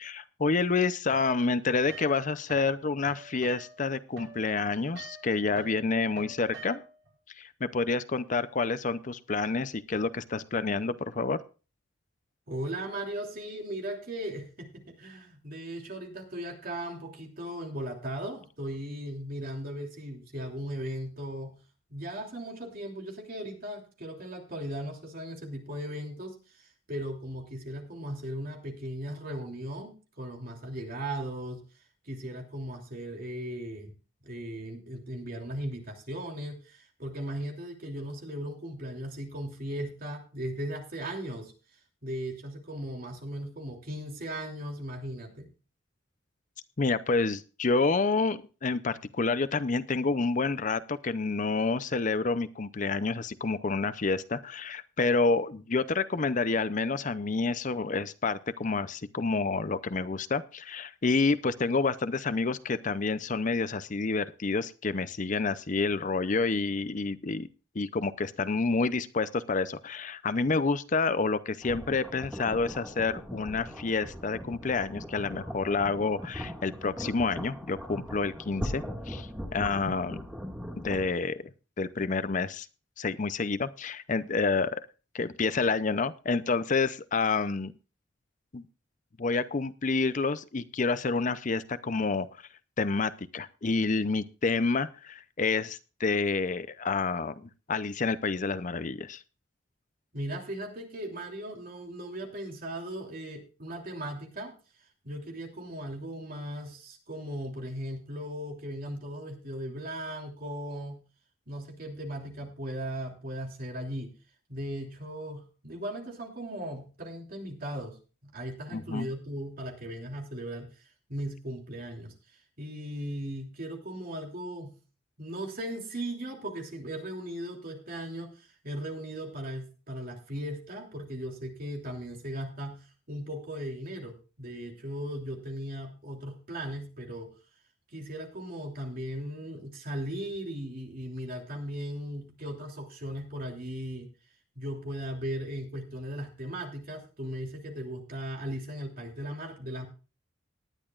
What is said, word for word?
Oye Luis, ah, me enteré de que vas a hacer una fiesta de cumpleaños que ya viene muy cerca. ¿Me podrías contar cuáles son tus planes y qué es lo que estás planeando, por favor? Hola Mario, sí, mira que de hecho ahorita estoy acá un poquito embolatado, estoy mirando a ver si, si hago un evento. Ya hace mucho tiempo, yo sé que ahorita creo que en la actualidad no se hacen ese tipo de eventos, pero como quisiera como hacer una pequeña reunión con los más allegados, quisiera como hacer, eh, eh, enviar unas invitaciones, porque imagínate de que yo no celebro un cumpleaños así con fiesta desde hace años. De hecho, hace como más o menos como quince años, imagínate. Mira, pues yo en particular, yo también tengo un buen rato que no celebro mi cumpleaños así como con una fiesta, pero yo te recomendaría, al menos a mí eso es parte como así como lo que me gusta. Y pues tengo bastantes amigos que también son medios así divertidos y que me siguen así el rollo y, y, y y como que están muy dispuestos para eso. A mí me gusta, o lo que siempre he pensado es hacer una fiesta de cumpleaños que a lo mejor la hago el próximo año. Yo cumplo el quince ah, de, del primer mes, se- muy seguido, en- eh, que empieza el año, ¿no? Entonces, am, voy a cumplirlos y quiero hacer una fiesta como temática. Y el- mi tema es de ah, Alicia en el País de las Maravillas. Mira, fíjate que Mario no, no había pensado eh, una temática. Yo quería como algo más, como por ejemplo, que vengan todos vestidos de blanco. No sé qué temática pueda, pueda ser allí. De hecho, igualmente son como treinta invitados. Ahí estás Ujú. incluido tú para que vengas a celebrar mis cumpleaños. Y quiero como algo no sencillo, porque si he reunido todo este año he reunido para, es- para la fiesta, porque yo sé que también se gasta un poco de dinero. De hecho, yo tenía otros planes, pero quisiera como también salir y, y- y mirar también qué otras opciones por allí yo pueda ver en cuestiones de las temáticas. Tú me dices que te gusta Alicia en el País de la Mar, de las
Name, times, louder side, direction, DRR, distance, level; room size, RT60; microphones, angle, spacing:
voice 1, 0.0-6.8 7.4-11.4 46.8-67.5 67.8-80.2 80.8-81.4 81.8-82.7 83.0-84.9 85.1-87.7 88.5-88.6 89.2-92.3 92.8-99.2 118.7-119.1, left 4 dB, 40° left, 14 dB, 0.5 m, -29 dB
sound 1, 1.1-2.7 3.0-7.1, right 3 dB, 70° right, 5.8 m, -47 dB
voice 2, 12.5-21.6 21.9-31.6 32.0-33.9 34.2-41.5 42.0-45.5 100.1-104.5 105.0-111.0 111.5-114.1 114.5-117.9 118.2-120.7 121.1-122.1 122.6-124.8 125.2-137.3 137.9-144.1 144.6-149.9, right 1 dB, 50° right, 2 dB, 3.0 m, -37 dB
sound 2, 71.6-81.1, equal, 5° right, 1.9 m, -40 dB
19.0 x 10.5 x 2.4 m, 0.33 s
head